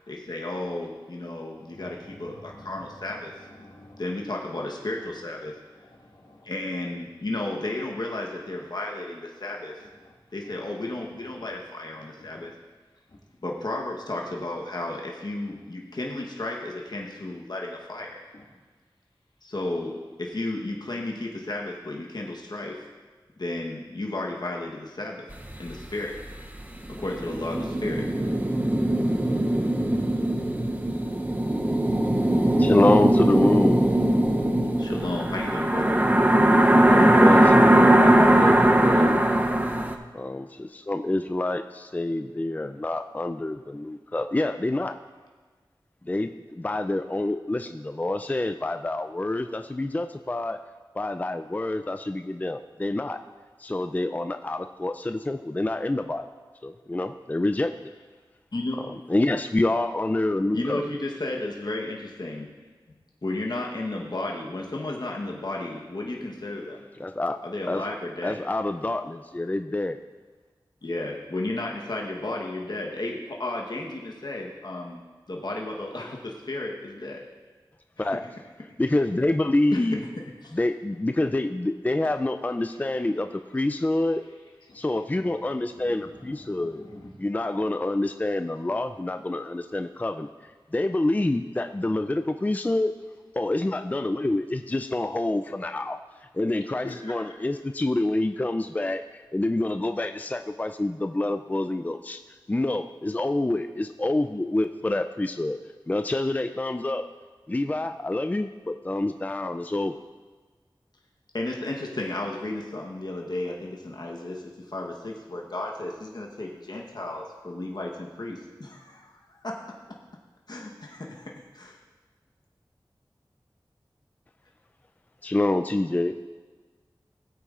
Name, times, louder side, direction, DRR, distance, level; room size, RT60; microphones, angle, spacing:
voice 1, 0.1-3.3 4.0-5.6 6.4-9.8 10.3-12.5 13.4-18.2 19.4-22.8 23.4-25.3 25.6-26.2 26.9-28.1 34.8-36.0 58.5-58.8 60.5-62.5 63.2-66.8 67.4-68.4 70.8-75.0 75.3-77.2 78.0-78.1 79.7-80.1 80.4-80.6 111.3-119.6 120.5-121.8, left 2 dB, 55° left, -1 dB, 1.1 m, -33 dB
voice 2, 1.7-3.1 3.5-4.0 5.7-6.5 10.0-10.1 11.3-11.5 11.9-12.5 13.1-13.2 15.4-15.6 18.3-18.4 84.7-84.8 85.2-87.1 96.8-97.2, left 1 dB, 80° left, -3 dB, 2.1 m, -48 dB
sound 1, 25.3-25.4 25.6-25.7 26.3-26.4 26.9-39.9, right 1 dB, 20° right, 0.7 m, -20 dB
voice 3, 32.6-33.9 36.9-39.2 40.1-45.0 46.0-50.6 50.9-53.2 53.6-56.3 56.6-57.7 58.9-60.8 67.0-67.4 67.7-67.8 68.2-70.0 78.0-78.2 78.8-80.0 80.5-84.2 84.7-86.8 87.2-90.3 90.7-92.9 93.3-96.0 96.3-102.2 102.5-105.6 105.9-107.0 107.5-109.9 125.2-126.1, left 2 dB, 20° left, 8 dB, 0.3 m, -27 dB
16.5 x 8.7 x 2.5 m, 1.4 s
wide cardioid pair, 65°, 8 cm